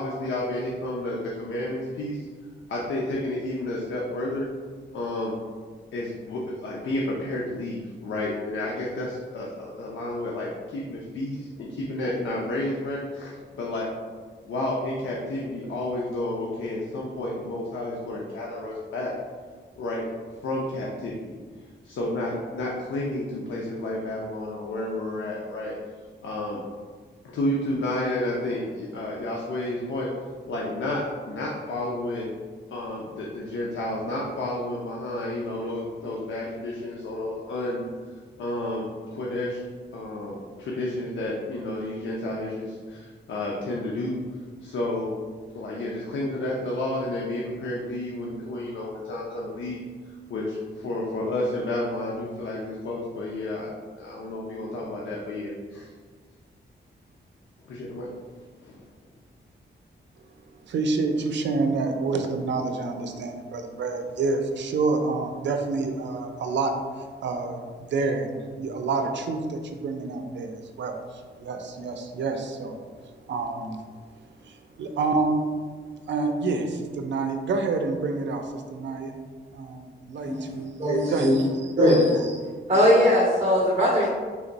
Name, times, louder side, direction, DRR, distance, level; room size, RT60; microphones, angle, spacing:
voice 1, 0.0-2.2 2.7-4.5 4.9-5.3 5.9-13.9 14.4-19.1 19.8-20.0 20.4-21.3 21.8-25.7 26.2-26.6 27.2-30.1 30.5-31.0 31.3-32.3 32.7-37.8 38.4-39.6 39.9-44.2 44.6-45.1 45.5-49.8 50.3-53.7 54.0-55.9 57.7-58.1 58.6-58.8, left 1 dB, 85° left, -3 dB, 0.6 m, -31 dB
voice 2, 60.7-72.7 73.0-73.8 74.4-75.4 76.1-79.2 79.5-80.7 81.0-81.7 82.1-82.3, right 3 dB, 70° right, 5 dB, 0.5 m, -28 dB
voice 3, 80.8-81.4 81.8-82.4 82.7-84.1, equal, 35° right, -5 dB, 0.7 m, -20 dB
3.5 x 2.6 x 3.9 m, 1.5 s
wide cardioid pair, 170°, 19 cm